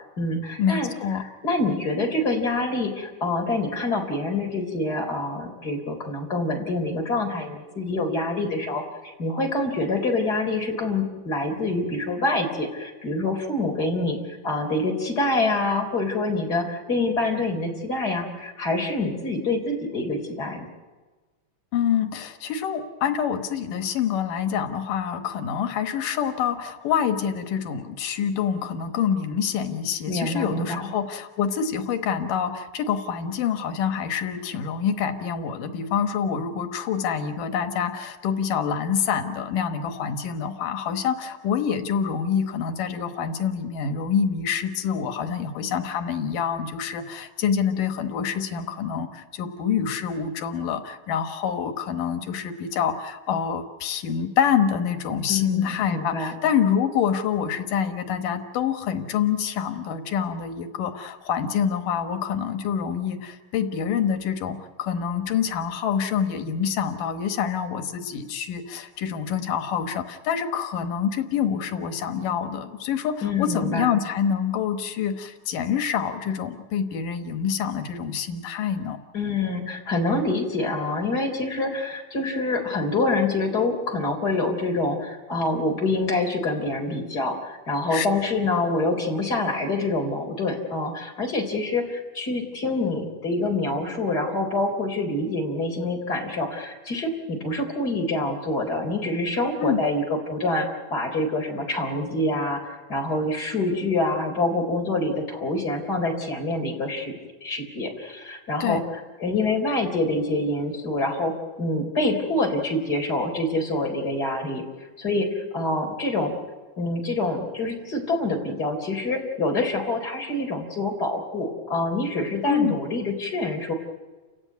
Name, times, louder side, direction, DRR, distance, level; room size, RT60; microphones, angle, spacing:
voice 1, 0.0-0.9 1.2-20.7 30.1-30.9 55.3-56.3 73.2-74.0 79.1-107.1 107.4-111.3 111.6-114.6 115.0-116.3 116.8-123.7, left 2 dB, 30° left, 2 dB, 4.1 m, -26 dB
voice 2, 0.6-1.2 21.7-79.0 87.9-88.1 99.6-99.8 108.6-108.8 122.5-122.8, left 7 dB, 90° left, 7 dB, 3.0 m, -26 dB
30.0 x 16.5 x 9.5 m, 1.3 s
omnidirectional pair, 3.7 m